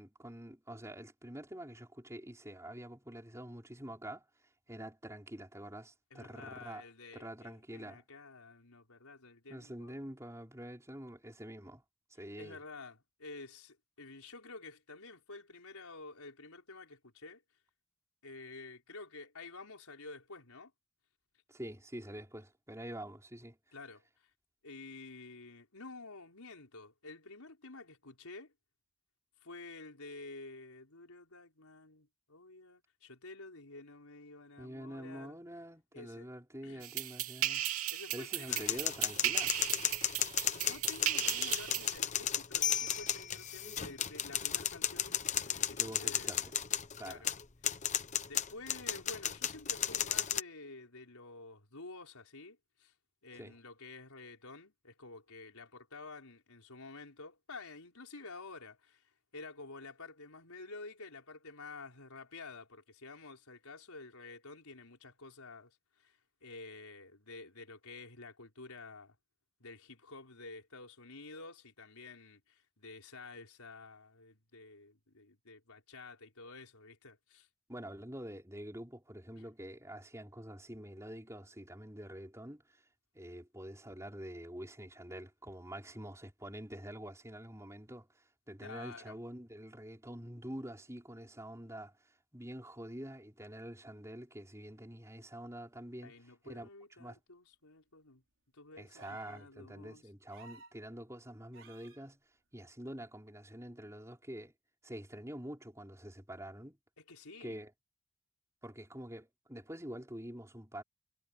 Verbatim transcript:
Con, o sea, el primer tema que yo escuché y se había popularizado muchísimo acá era Tranquila, ¿te acordás? Ah, Tra, el de tra, en tranquila. acá no perdás el No se tiempo. den para aprovechar el momen- ese mismo. Es Sí. verdad. Es, eh, yo creo que también fue el primero, el primer tema que escuché. Eh, creo que Ahí vamos salió después, ¿no? Sí, sí, salió después. Pero ahí vamos, sí, sí. Claro. Y no, miento. El primer tema que escuché fue el de Duro Dagman. Oh yeah. Yo te lo dije, no me iba a Me iba a enamorar. enamorar, te lo Ese. advertí, ya te imaginas. Ese ¿Pero fue el ese es primero. anterior a Tranquila? No tengo bien el orden de los meses, pero sé que fue el primer tema, el pri- la primera canción que Que vos escuché. escuchaste. Claro. Claro. Después, bueno, yo siempre fui más de, de los dúos así, Sí. en lo que es reggaetón. Es como que le aportaban en su momento, vaya, inclusive ahora. Era como la parte más melódica y la parte más rapeada, porque si vamos al caso, el reggaetón tiene muchas cosas eh, de, de lo que es la cultura del hip hop de Estados Unidos y también de salsa, de, de, de bachata y todo eso, ¿viste? Bueno, hablando de, de grupos, por ejemplo, que hacían cosas así melódicas y también de reggaetón, eh, podés hablar de Wisin y Yandel como máximos exponentes de algo así en algún momento, de tener al Claro. chabón del reggaetón duro así con esa onda bien jodida y tener al Yandel que si bien tenía esa onda también, Ahí no era puedo mucho evitar más tus besos, tus exacto, ¿entendés? El besados. chabón tirando cosas más melódicas y haciendo una combinación entre los dos que se extrañó mucho cuando se separaron. Es que sí. Que porque es como que después igual tuvimos un par.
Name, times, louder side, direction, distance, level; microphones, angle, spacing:
voice 1, 0.0-4.2 4.7-6.8 7.1-8.0 9.5-11.8 12.1-12.6 21.5-23.6 34.6-37.7 38.1-39.6 45.8-46.6 47.0-47.2 53.3-53.5 77.7-82.8 83.1-92.0 92.3-96.7 97.0-97.2 98.8-102.2 102.5-104.5 104.8-106.8 107.4-107.7 108.6-110.8, right 1 dB, 15° right, 5.6 m, -46 dB
voice 2, 6.1-10.0 12.4-17.4 18.2-20.7 23.7-24.3 24.6-28.5 29.4-35.4 35.9-36.3 36.6-36.9 37.9-38.9 40.4-46.3 47.1-47.3 48.3-52.9 53.2-69.2 69.6-77.5 79.3-79.5 88.6-89.2 96.0-98.2 98.5-100.1 107.0-107.6, left 3 dB, 80° left, 4.7 m, -50 dB
sound 1, 36.8-42.0, right 12 dB, 80° right, 2.8 m, -36 dB
sound 2, 38.5-50.4, left 9 dB, 30° left, 1.0 m, -34 dB
sound 3, 98.9-99.5 100.3-100.8 101.5-102.0 103.5-103.6, right 3 dB, 55° right, 6.5 m, -56 dB
head